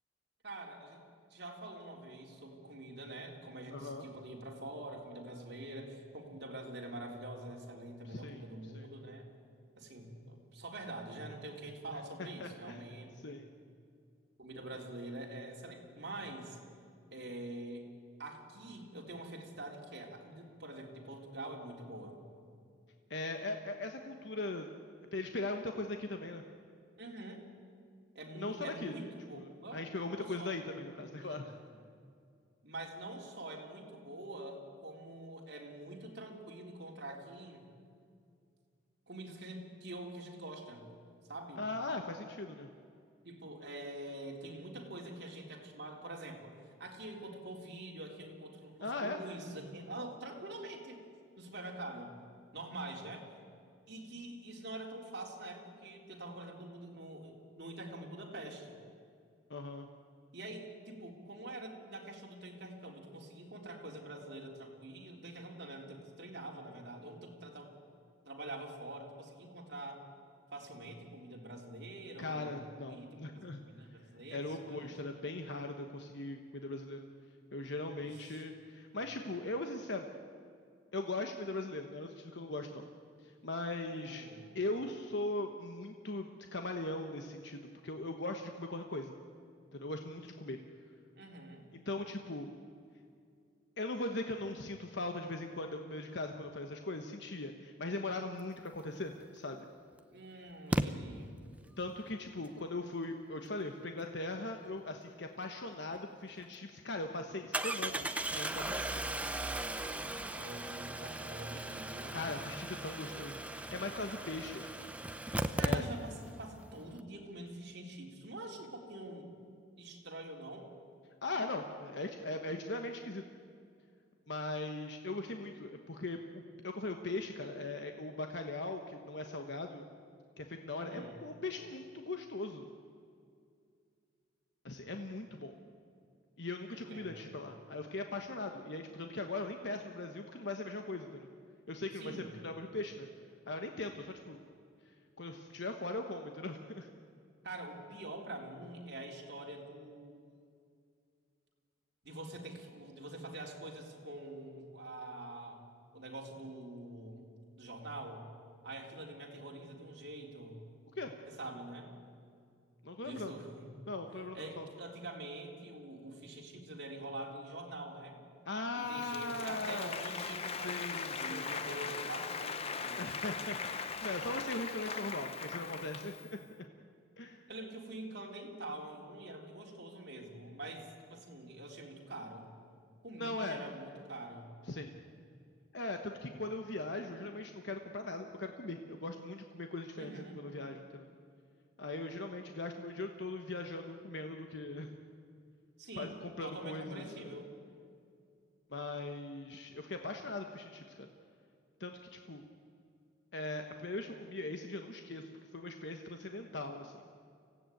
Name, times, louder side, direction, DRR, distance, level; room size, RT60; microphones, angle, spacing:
voice 1, 0.4-1.0 1.3-9.3 9.8-13.2 14.4-16.6 17.1-17.9 18.2-22.2 27.0-27.5 28.2-30.6 31.3-31.5 32.6-37.7 39.1-40.9 41.3-41.6 43.2-46.5 46.8-51.0 51.4-52.1 52.5-53.2 53.9-58.8 60.3-67.7 68.2-70.0 70.5-72.6 72.9-73.2 73.6-74.9 78.0-78.4 83.9-84.6 91.2-91.7 100.1-101.3 110.3-112.2 115.5-119.3 119.8-120.7 130.8-131.2 136.9-137.3 141.9-142.3 147.4-150.2 152.0-155.6 155.9-157.3 157.5-158.3 158.6-160.6 161.3-161.9 163.0-163.8 164.3-168.2 168.7-173.1 177.5-182.5 183.0-184.5 190.0-190.4 195.8-196.1 196.4-197.5, right 1 dB, 60° right, 0 dB, 3.7 m, -45 dB
voice 2, 3.7-4.1 8.0-8.9 11.9-12.8 13.2-13.5 23.1-24.7 25.1-26.4 28.3-29.0 29.3-31.5 41.6-42.7 48.8-49.2 59.5-59.9 72.2-73.6 74.3-77.1 77.5-80.1 80.9-82.8 83.2-84.3 84.5-89.1 89.7-90.6 91.8-92.5 93.8-99.7 101.8-109.1 112.1-114.7 115.6-115.9 121.2-123.2 124.3-129.8 130.4-132.7 134.6-135.6 136.4-141.3 141.7-143.1 143.5-144.4 144.9-146.9 160.9-161.1 162.8-163.3 163.9-164.7 168.5-169.9 170.6-171.8 173.0-176.7 177.2-177.4 183.2-183.6 184.6-184.9 185.7-191.1 191.8-194.9 196.0-197.4 198.7-201.1 201.8-202.4 203.3-205.3 205.5-206.9, left 2 dB, 65° left, 5 dB, 1.2 m, -40 dB
Engine starting, 99.2-99.3 100.7-100.9 105.9-106.0 106.4-106.5 107.5-116.3 116.6-116.7 116.9-117.0, right 1 dB, 5° right, 0.8 m, -37 dB
Applause, 168.9-176.4, left 5 dB, 30° left, 0.8 m, -40 dB
25.0 x 16.5 x 9.3 m, 2.3 s
head